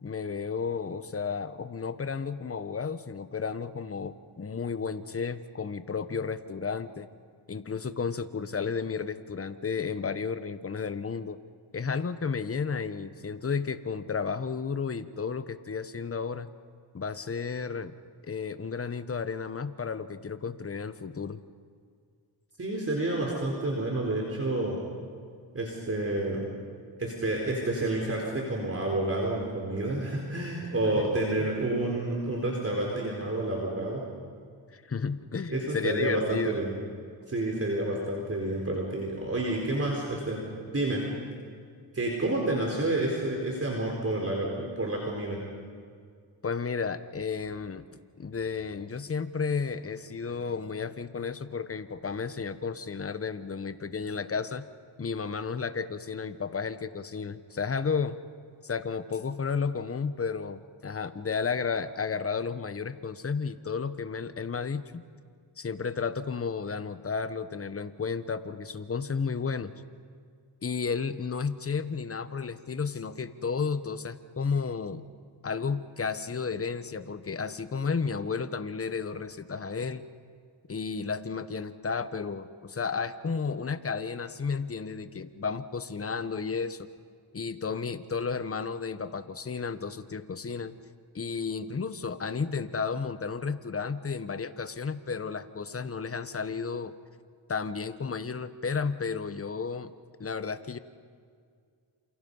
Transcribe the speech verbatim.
Me veo, o sea, o- no operando como abogado, sino operando como muy buen chef, con mi propio restaurante, incluso con sucursales de mi restaurante en varios rincones del mundo. Es algo que me llena y siento de que con trabajo duro y todo lo que estoy haciendo ahora va a ser eh, un granito de arena más para lo que quiero construir en el futuro. Sí, sería bastante bueno, de hecho, este, espe- especializarse como abogado en comida o tener un, un restaurante llamado El Abogado. Eso Sería estaría bastante divertido. bien. Sí, sería bastante bien para ti. Oye, ¿y qué más? Este, dime, ¿que cómo te nació ese, ese amor por la, por la comida? Pues mira, em, de, yo siempre he sido muy afín con eso porque mi papá me enseñó a cocinar de, de muy pequeño en la casa. Mi mamá no es la que cocina, mi papá es el que cocina. O sea, es algo, o sea, como poco fuera de lo común, pero ajá, de él he agra- agarrado los mayores consejos y todo lo que me- él me ha dicho, siempre trato como de anotarlo, tenerlo en cuenta porque son consejos muy buenos. Y él no es chef ni nada por el estilo, sino que todo, todo, o sea, es como algo que ha sido de herencia, porque así como él, mi abuelo también le heredó recetas a él, y lástima que ya no está, pero, o sea, ah, es como una cadena, ¿sí me entiendes? De que vamos cocinando y eso, y todos, mi, todos los hermanos de mi papá cocinan, todos sus tíos cocinan, y incluso han intentado montar un restaurante en varias ocasiones, pero las cosas no les han salido tan bien como ellos lo esperan, pero yo, la verdad es que yo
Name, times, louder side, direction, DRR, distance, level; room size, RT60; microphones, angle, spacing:
voice 1, 0.0-7.1 7.5-11.4 11.7-16.5 16.9-17.9 18.2-21.4 30.8-31.1 31.4-31.5 34.7-36.5 46.4-47.8 48.2-54.6 55.0-58.2 58.6-65.0 65.6-69.7 70.6-75.0 75.4-80.0 80.7-86.9 87.3-90.7 91.1-96.9 97.5-99.9 100.2-100.8, left 5 dB, 30° left, 12 dB, 1.2 m, -32 dB
voice 2, 22.6-24.8 25.5-26.5 27.0-34.0 35.5-36.7 37.3-40.4 40.7-41.0 41.9-45.4, right 2 dB, 30° right, -1 dB, 4.4 m, -29 dB
28.5 x 28.0 x 5.6 m, 2.1 s
cardioid pair, 90°, 45 cm